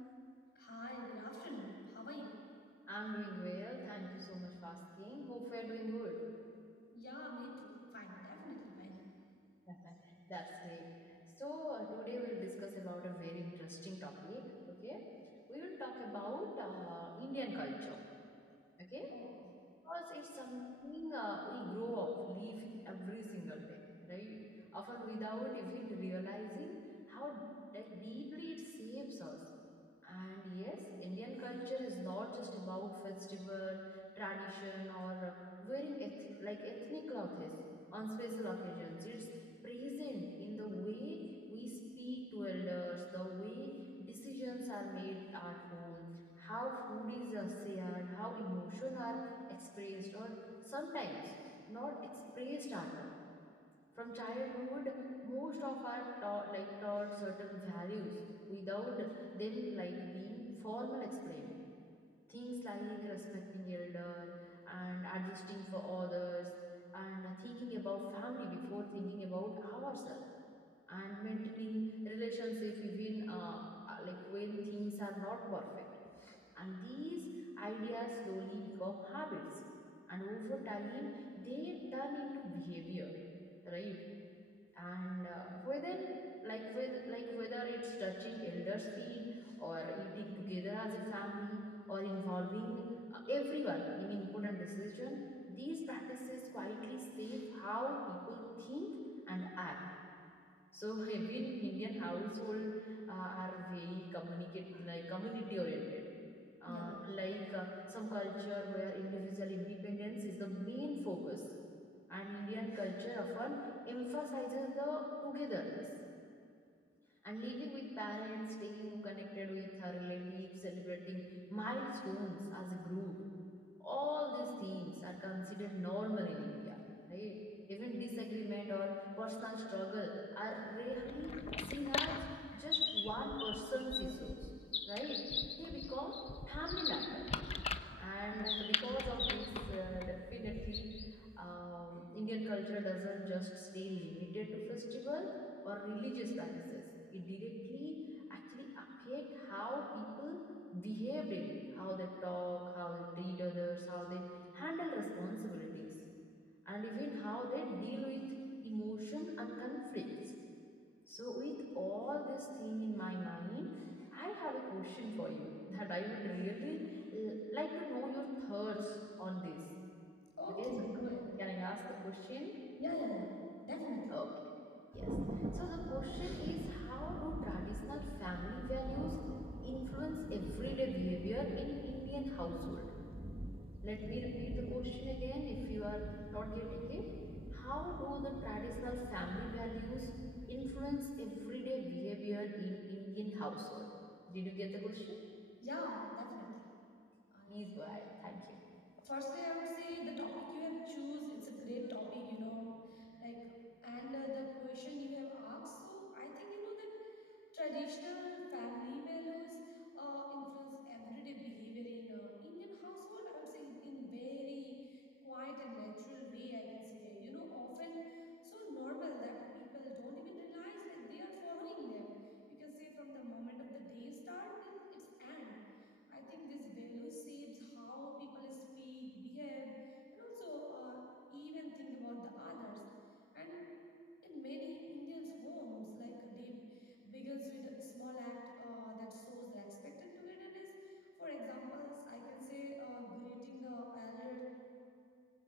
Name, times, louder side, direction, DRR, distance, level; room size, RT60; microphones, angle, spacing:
voice 1, 0.6-2.3 6.9-9.0 19.1-19.2 106.7-107.0 170.4-171.3 172.8-173.3 173.6-174.2 184.2-184.8 195.6-196.6 197.3-197.7 199.0-203.4 203.8-206.9 207.5-218.0 218.4-222.1 222.5-225.6 226.1-229.7 230.1-231.0 231.3-232.8 233.3-233.7 234.2-240.7 241.2-244.4, left 1 dB, 60° left, 0 dB, 7.2 m, -47 dB
voice 2, 2.9-6.2 9.7-10.9 11.4-15.0 15.5-18.0 18.8-19.1 19.8-23.8 24.1-24.4 24.7-26.8 27.1-27.4 27.7-29.4 30.0-37.5 37.9-39.3 39.6-41.2 41.5-46.1 46.4-50.4 50.7-52.0 52.3-53.1 53.9-58.2 58.5-61.6 62.3-66.5 66.9-70.2 70.9-75.8 76.2-79.4 80.1-83.1 83.6-84.0 84.7-86.2 86.4-95.2 95.5-99.0 99.3-99.8 100.7-106.1 106.6-111.4 112.1-115.8 117.2-123.2 123.8-126.8 127.1-127.4 127.7-132.2 132.5-135.2 135.5-136.2 136.5-137.2 138.0-145.3 145.6-146.8 147.1-148.0 148.3-150.4 150.7-155.9 156.7-158.3 158.6-160.1 161.1-169.6 170.6-170.8 171.4-172.6 174.1-174.3 174.9-179.2 179.6-182.9 183.8-187.1 187.5-190.1 190.5-193.9 194.3-195.2 197.5-198.6, equal, 15° left, -2 dB, 5.6 m, -43 dB
sound 1, 130.9-141.2, left 6 dB, 35° left, 0.9 m, -41 dB
Thunder, 174.9-191.0, right 1 dB, 35° right, 1.2 m, -46 dB
25.0 x 22.5 x 8.5 m, 2.3 s
head